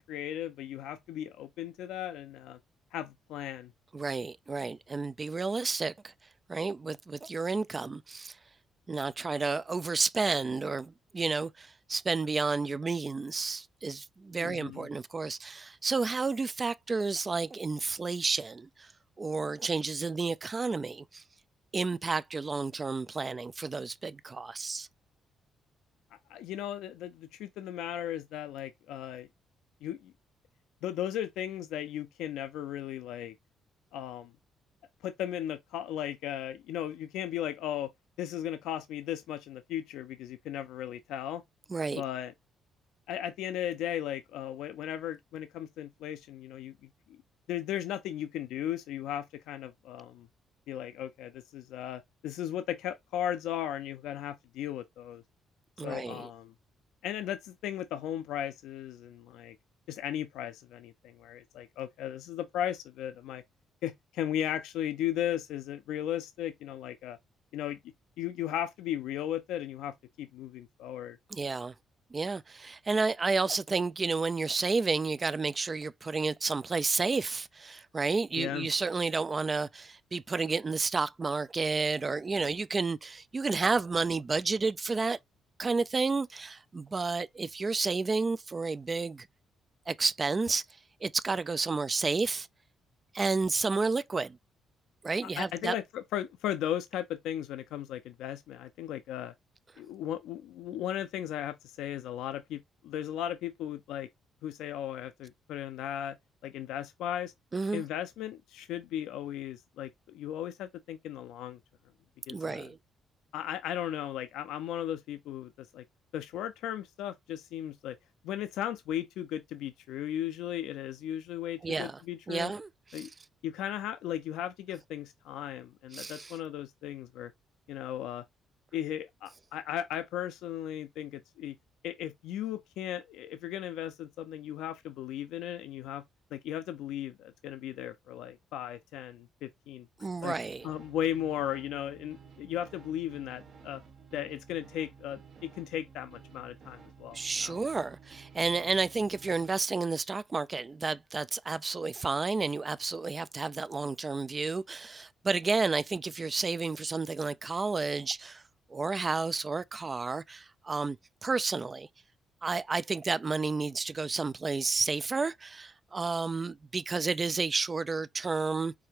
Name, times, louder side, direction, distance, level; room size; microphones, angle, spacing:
voice 1, 0.0-2.6 2.9-3.7 14.4-14.9 26.3-29.3 29.8-30.1 30.8-33.3 33.9-34.3 35.0-37.9 38.2-41.4 41.9-42.3 43.1-46.7 47.1-47.2 47.5-50.3 50.7-55.2 55.8-56.5 57.0-59.6 59.9-63.4 63.8-67.2 67.5-67.8 68.2-71.2 78.3-78.7 95.2-99.3 99.8-104.1 104.4-106.2 106.4-107.3 107.7-111.6 112.3-112.7 113.3-115.8 116.1-118.0 118.2-122.5 122.9-123.1 123.4-127.3 127.7-128.2 128.7-131.5 131.8-136.0 136.3-140.3 140.6-143.8 144.1-147.6, left 11 dB, 90° left, 0.5 m, -36 dB
voice 2, 3.9-6.1 6.5-8.4 8.9-18.9 19.2-21.2 21.7-24.9 41.7-42.0 55.8-56.3 71.3-71.7 72.1-85.2 85.6-89.3 89.9-90.6 91.0-92.5 93.1-94.4 95.0-95.8 107.5-107.8 112.3-112.8 121.6-122.0 122.3-123.1 125.9-126.4 140.0-140.7 147.1-158.4 158.7-161.0 161.2-161.9 162.4-168.7, right 4 dB, 30° right, 0.3 m, -31 dB
sound 1, 140.1-149.7, right 6 dB, 65° right, 1.4 m, -54 dB
4.8 x 3.3 x 2.9 m
cardioid pair, 90°, 0 cm